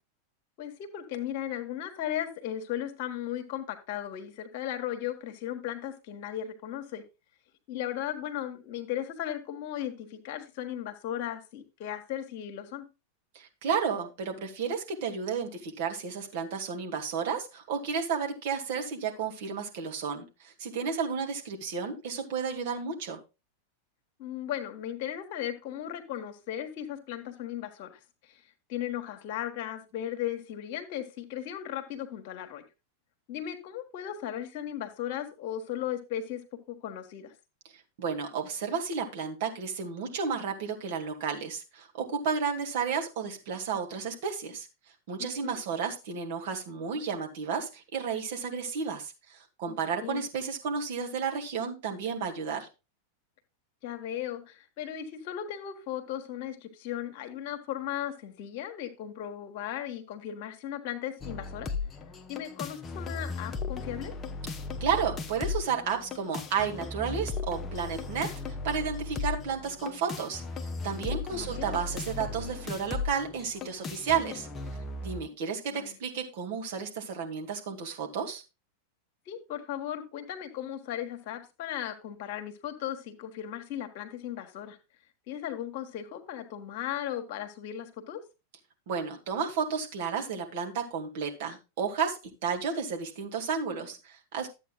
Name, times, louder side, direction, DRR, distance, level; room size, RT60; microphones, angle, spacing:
voice 1, 0.6-7.0 7.7-12.8 24.2-28.4 28.7-32.6 33.3-37.3 45.2-45.6 49.7-50.2 53.8-61.7 62.3-64.1 71.3-71.8 75.7-76.0 79.3-84.8 85.3-88.2, left 11 dB, 50° left, 7 dB, 1.4 m, -36 dB
voice 2, 13.3-23.2 38.0-44.7 45.1-52.7 64.8-70.4 70.8-74.5 75.0-78.4 88.9-94.5, right 6 dB, 50° right, 2 dB, 2.0 m, -32 dB
sound 1, 61.2-75.2, left 4 dB, 20° left, 0.8 m, -37 dB
12.5 x 8.2 x 2.3 m, 0.27 s
figure-of-eight pair, 90°, 0 cm